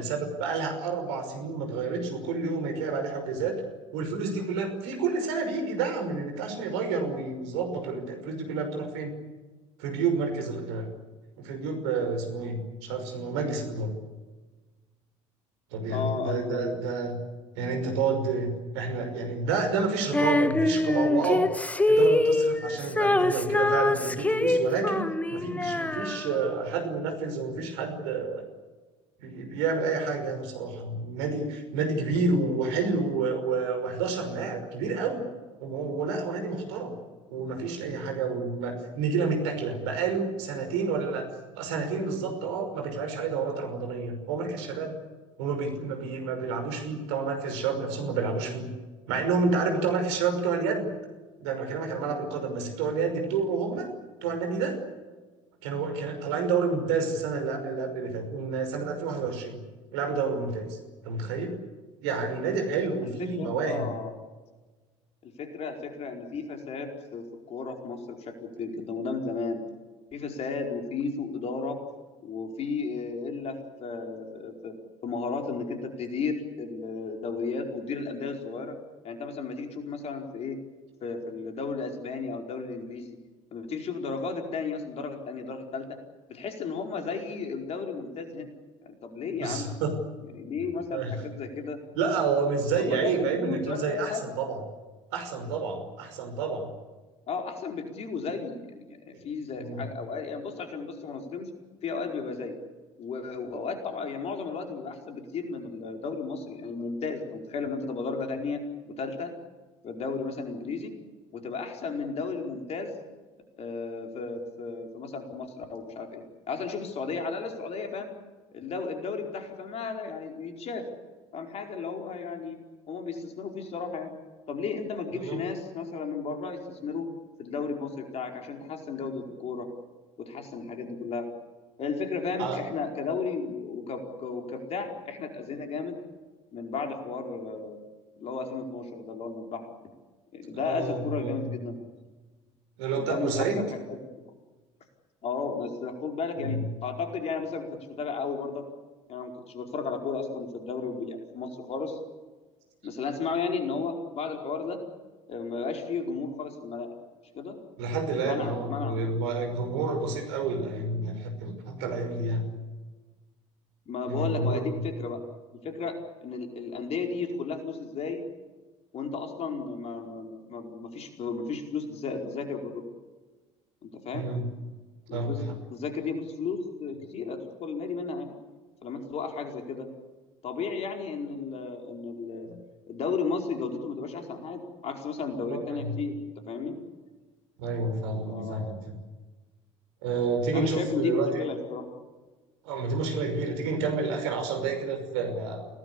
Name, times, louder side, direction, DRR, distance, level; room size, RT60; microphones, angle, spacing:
voice 1, 0.0-3.6 3.9-9.1 9.8-10.9 11.4-13.9 15.7-17.2 17.5-21.5 21.9-25.0 25.3-28.5 29.2-35.2 35.6-36.9 37.3-41.3 41.6-44.9 45.4-48.7 49.1-50.9 51.4-53.9 54.2-54.8 55.6-59.6 59.9-60.8 61.0-61.6 62.0-63.9 89.3-89.9 90.9-91.1 92.0-94.6 95.1-96.7 99.6-99.8 125.1-125.4 132.4-132.6 140.6-141.5 142.8-143.6 146.4-146.7 157.8-162.5 164.1-164.8 174.1-174.5 175.1-175.4 182.5-182.6 185.4-186.0 187.6-188.9 190.0-191.4 192.6-195.7, right 4 dB, 65° right, 5 dB, 5.7 m, -29 dB
voice 2, 15.9-16.8 32.1-32.2 63.0-64.1 65.2-69.6 70.1-71.8 72.2-74.7 75.0-78.7 79.0-80.6 81.0-83.2 83.5-85.9 86.3-88.5 88.8-89.7 90.3-91.8 92.8-94.3 97.3-101.5 101.8-102.6 103.0-109.3 109.8-110.9 111.3-113.0 113.6-118.1 118.5-120.9 121.3-122.6 122.9-124.1 124.5-127.1 127.4-129.7 130.2-131.3 131.8-136.0 136.5-137.8 138.2-139.7 140.3-141.8 142.9-144.1 145.2-148.6 149.1-152.0 152.8-154.8 155.3-156.9 157.3-157.6 158.2-159.1 163.9-165.2 165.6-168.2 168.9-172.8 173.8-174.4 175.1-178.3 178.8-179.9 180.4-182.5 182.9-186.8 188.3-188.8 190.5-191.8, left 4 dB, 40° left, 3 dB, 4.8 m, -34 dB
Female singing, 20.1-26.6, left 2 dB, 10° left, 1.1 m, -25 dB
29.0 x 19.0 x 8.4 m, 1.3 s
figure-of-eight pair, 60°, 16 cm